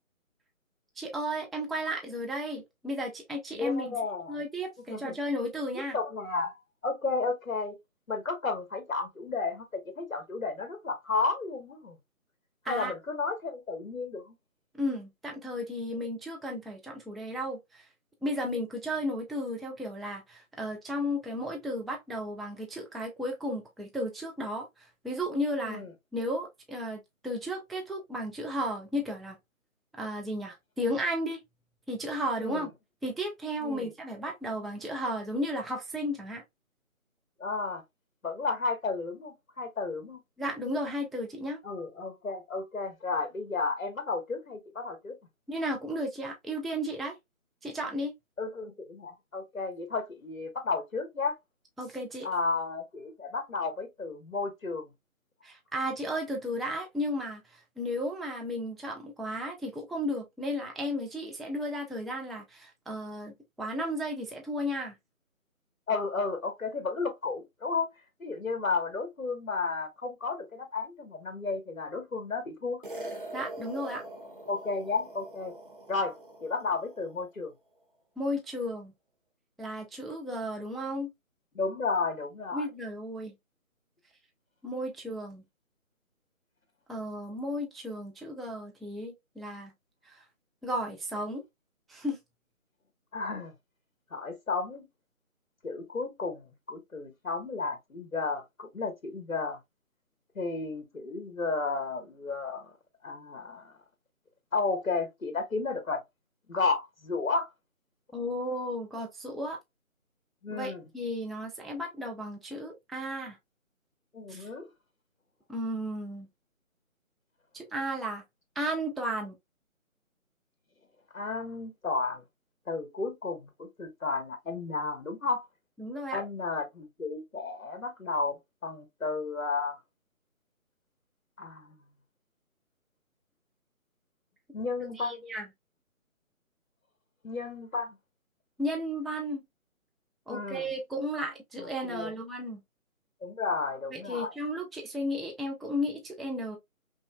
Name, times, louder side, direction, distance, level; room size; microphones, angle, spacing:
voice 1, 1.0-4.0 4.3-6.0 12.6-12.9 14.8-17.9 18.2-25.8 26.1-29.4 29.9-31.4 31.9-32.7 33.0-36.4 40.4-41.6 45.5-47.2 47.6-48.1 51.8-52.3 55.4-64.9 73.3-74.0 78.2-78.9 79.6-81.1 82.5-83.3 84.6-85.4 86.9-89.7 90.1-90.2 90.6-91.4 91.9-92.2 108.1-109.6 110.5-113.4 114.3-114.5 115.5-116.3 117.5-118.2 118.6-119.4 125.8-126.2 134.9-135.5 138.6-139.4 140.3-142.6 143.9-146.6, equal, ahead, 0.4 m, -34 dB
voice 2, 3.6-4.4 4.9-5.1 5.9-6.5 6.8-7.7 8.1-12.0 12.7-14.3 25.6-25.9 32.4-32.7 33.6-33.9 37.4-37.8 38.2-40.2 41.6-45.1 48.4-51.4 52.2-54.9 65.9-67.9 68.2-72.8 74.5-75.5 75.9-76.1 76.4-77.5 81.5-82.7 93.1-93.5 94.1-94.8 95.6-99.6 100.3-102.7 103.0-103.7 104.5-106.0 106.5-107.5 110.4-110.8 114.1-114.7 121.1-122.2 122.7-125.4 126.1-128.4 128.6-129.8 131.4-131.8 134.5-135.1 137.2-138.0 140.3-140.7 141.8-142.1 143.2-144.3, left 4 dB, 70° left, 1.4 m, -32 dB
sound 1, 72.8-77.3, right 1 dB, 40° right, 0.8 m, -43 dB
5.2 x 2.2 x 2.2 m
figure-of-eight pair, 165°, 42 cm